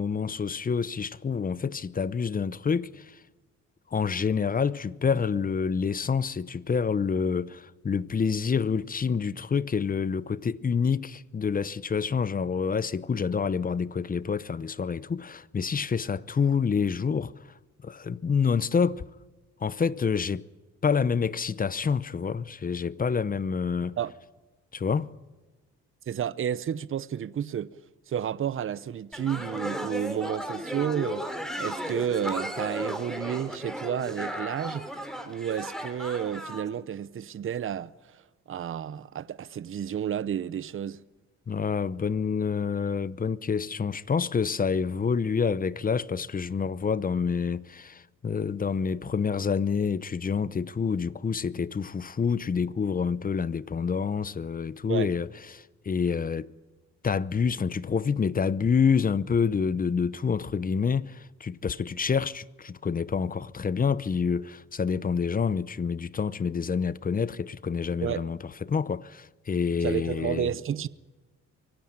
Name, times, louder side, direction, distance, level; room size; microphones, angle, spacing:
voice 1, 0.0-3.2 3.9-17.3 17.8-19.0 19.6-20.5 20.8-24.0 24.7-25.1 41.5-56.5 57.0-70.5, left 6 dB, 30° left, 0.8 m, -27 dB
voice 2, 26.1-27.7 28.1-38.2 38.5-41.0 54.9-55.1 68.0-68.2 69.8-70.9, right 9 dB, 45° right, 0.8 m, -31 dB
sound 1, 29.1-36.7, equal, ahead, 3.2 m, -35 dB
24.5 x 16.5 x 8.8 m
cardioid pair, 90°, 30 cm